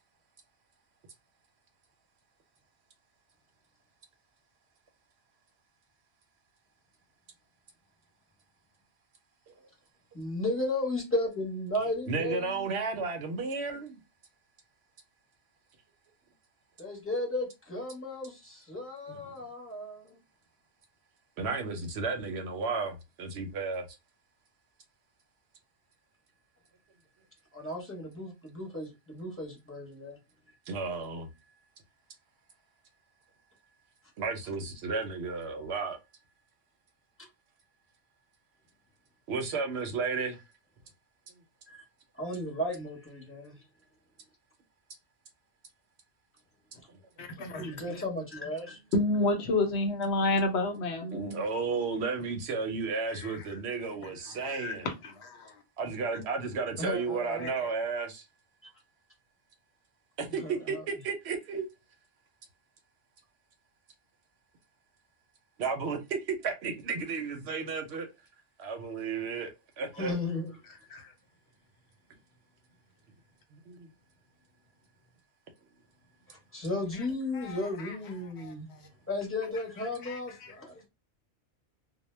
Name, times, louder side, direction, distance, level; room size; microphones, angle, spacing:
voice 1, 10.1-12.7 16.8-20.2 27.5-30.2 41.7-41.8 42.2-43.6 47.5-48.8 56.8-57.7 60.3-60.8 70.0-70.5 76.3-78.7 79.1-80.9, left 1 dB, 15° left, 0.7 m, -35 dB
voice 2, 12.1-14.0 19.1-19.2 21.4-23.8 30.7-31.3 34.2-36.0 39.3-40.4 51.1-54.9 55.8-58.2 60.2-61.7 65.6-68.1 68.6-69.5 69.8-70.2 73.5-73.9, right 4 dB, 70° right, 0.8 m, -33 dB
voice 3, 47.2-47.8 48.9-51.4 53.1-53.4 54.4-55.5 57.4-57.5 70.9-71.1 77.3-77.9 78.4-78.5 80.0-80.5, left 2 dB, 70° left, 0.9 m, -31 dB
2.1 x 2.1 x 3.0 m
omnidirectional pair, 1.2 m